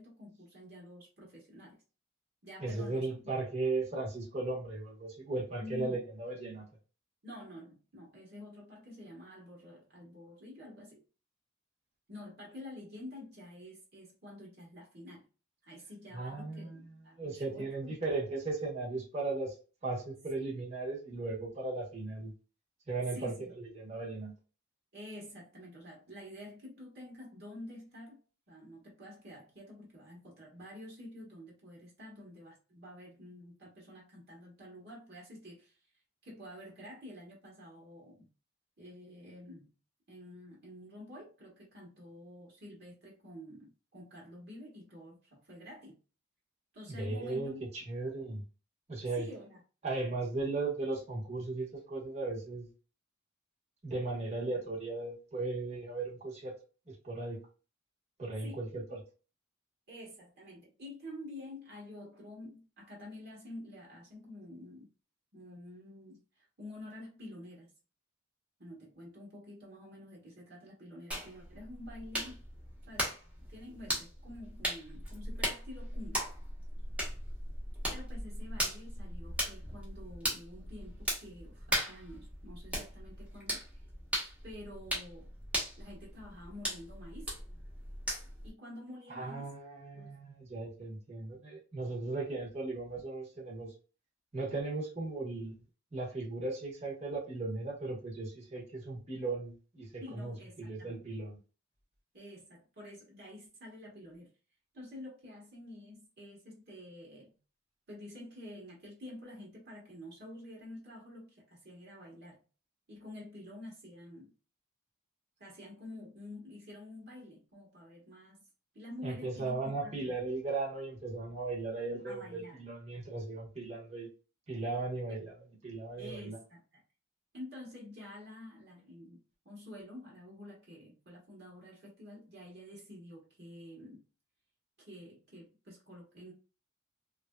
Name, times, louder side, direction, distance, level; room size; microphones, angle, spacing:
voice 1, 0.0-1.8 2.4-3.1 5.6-6.0 7.2-11.0 12.1-15.2 15.6-17.9 23.1-23.5 24.9-28.2 28.5-35.8 36.2-38.3 38.8-39.7 40.1-46.0 46.7-47.7 49.2-49.6 58.4-58.6 59.9-64.9 65.3-67.7 68.6-72.4 72.9-73.1 73.5-76.3 77.9-83.8 84.4-85.3 85.8-87.3 88.4-89.5 89.9-90.1 100.0-101.0 102.1-104.3 104.7-107.3 107.9-112.4 112.9-114.3 115.4-118.4 118.7-120.1 122.0-122.7 125.0-125.2 126.0-126.8 127.3-134.0 134.8-136.3, left 1 dB, 50° right, 1.3 m, -49 dB
voice 2, 2.6-6.6 16.1-16.7 17.2-19.5 19.8-22.3 22.9-24.3 46.9-48.4 48.9-49.3 49.8-52.7 53.8-56.5 56.9-57.5 58.2-58.8 89.1-93.7 94.3-95.6 95.9-101.4 119.0-124.1 124.5-126.4, right 3 dB, 35° right, 1.1 m, -37 dB
sound 1, 71.1-88.5, equal, 5° right, 0.9 m, -38 dB
3.2 x 2.5 x 2.2 m
head